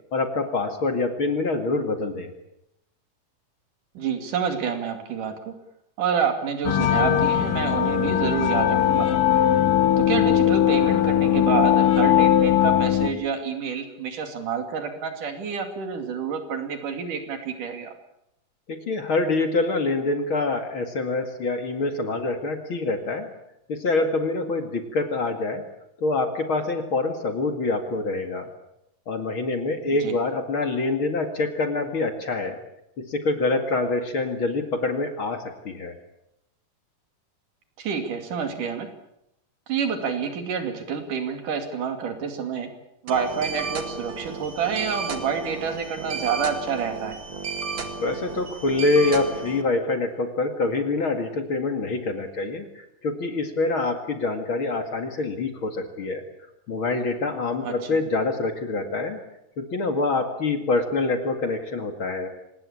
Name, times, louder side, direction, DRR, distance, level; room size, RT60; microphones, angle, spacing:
voice 1, 0.1-2.3 18.7-23.3 23.7-25.6 26.0-28.5 29.1-32.6 33.0-35.9 48.0-56.2 56.7-59.2 59.6-62.3, left 3 dB, 40° left, 6 dB, 2.6 m, -25 dB
voice 2, 4.0-5.5 6.0-9.1 10.0-17.9 29.9-30.2 37.8-38.9 39.7-42.7 43.0-47.2 57.6-58.0, right 6 dB, 70° right, 6 dB, 4.2 m, -28 dB
sound 1, 6.6-13.1, left 10 dB, 60° left, 1.7 m, -20 dB
sound 2, 43.1-49.6, right 5 dB, 40° right, 2.4 m, -33 dB
25.5 x 19.5 x 8.7 m, 0.81 s
omnidirectional pair, 3.8 m